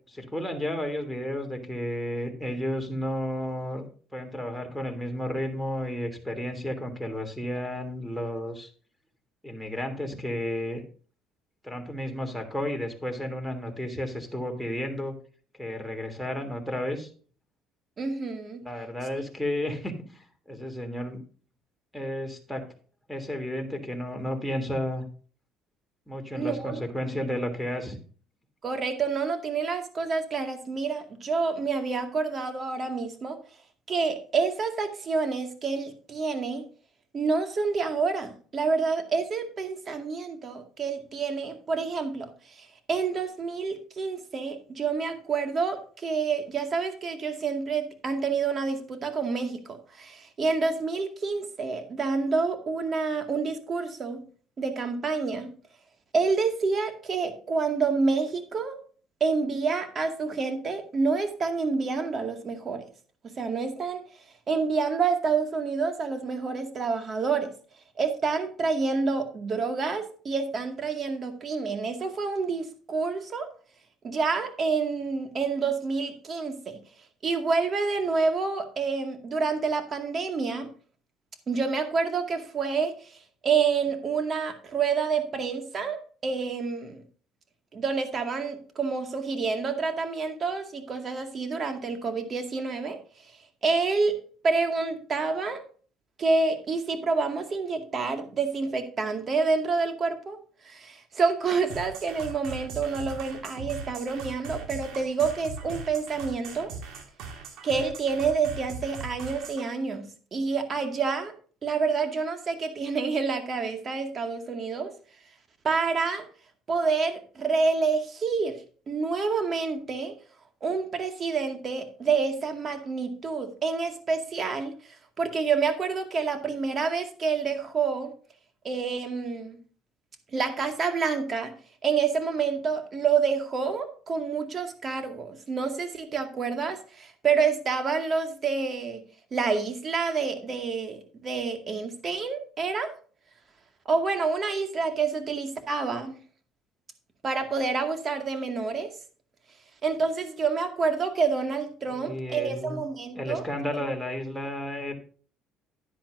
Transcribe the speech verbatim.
Circulan ya varios videos de que ellos no pueden trabajar con el mismo ritmo y experiencia con que lo hacían los inmigrantes que Trump mismo sacó y después en unas noticias estuvo pidiendo que regresaran otra vez. Ujú. La verdad es Sí. que ese señor está, es evidente que no, no piensa mucho en las No, consecuencias de lo que hace. correcto, no, no tiene las cosas claras. Mira, yo me había acordado ahora mismo que esas acciones que él tiene no son de ahora. La verdad, ese pensamiento que él tiene, por ejemplo, en dos mil quince yo me acuerdo que ya sabes que ellos siempre han tenido una disputa con México. Y en dos mil quince, dando una, un discurso de campaña, él decía que cuando México envía a su gente, no están enviando a los mejores. O sea, no están enviando a Estados Unidos a los mejores trabajadores. Están trayendo drogas y están trayendo crimen. Eso fue un discurso ya en, en dos mil quince. Y vuelve de nuevo eh, durante la pandemia. Yo me acuerdo que fue en una rueda de prensa em, donde estaban como sugiriendo tratamientos y cosas así durante el COVID diecinueve. Él preguntaba que, ¿y si probamos inyectar desinfectante dentro del cuerpo? Son cosas que en el momento uno lo ve, ay, está bromeando, pero te digo que es un pensamiento que él tiene desde hace años y años. Y allá, la verdad, yo no sé qué tienen en la cabeza de Estados Unidos para poder reelegir nuevamente un presidente de esa magnitud, en especial porque yo me acuerdo que la primera vez que él dejó eh, la Casa Blanca, en ese momento lo dejó con muchos cargos. No sé si te acuerdas, pero estaban los de la isla de, de, de Epstein, ¿era? O bueno, una isla que se utilizaba para poder abusar de menores. Entonces yo me acuerdo que Donald Trump Y en ese el, el momento, escándalo de la isla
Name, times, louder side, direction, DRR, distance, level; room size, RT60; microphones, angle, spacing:
voice 1, 0.0-3.8 4.1-8.7 9.4-10.8 11.6-15.1 15.6-17.1 18.6-21.2 21.9-22.6 23.1-25.0 26.1-28.0 151.9-152.8 153.1-154.9, equal, ahead, 2 dB, 3.1 m, -32 dB
voice 2, 18.0-18.6 19.2-19.3 26.3-26.8 28.6-33.4 33.9-36.6 37.1-54.2 54.6-55.5 56.1-58.8 59.2-62.9 63.2-64.0 64.5-67.5 68.0-73.5 74.0-76.8 77.2-80.7 81.5-83.2 83.4-87.0 87.7-93.0 93.6-94.2 94.4-95.6 96.2-100.4 100.6-106.7 107.6-110.1 110.3-111.3 111.6-114.9 115.6-116.3 116.7-118.6 118.9-120.1 120.6-128.1 128.6-129.6 130.3-131.5 131.8-139.0 139.3-142.9 143.9-146.2 147.2-148.9 149.8-153.5 153.7-153.9, right 4 dB, 40° right, 6 dB, 2.1 m, -28 dB
sound 1, 101.7-109.7, right 4 dB, 70° right, 2.1 m, -39 dB
11.0 x 10.5 x 2.7 m, 0.41 s
hypercardioid pair, 65°, 0 cm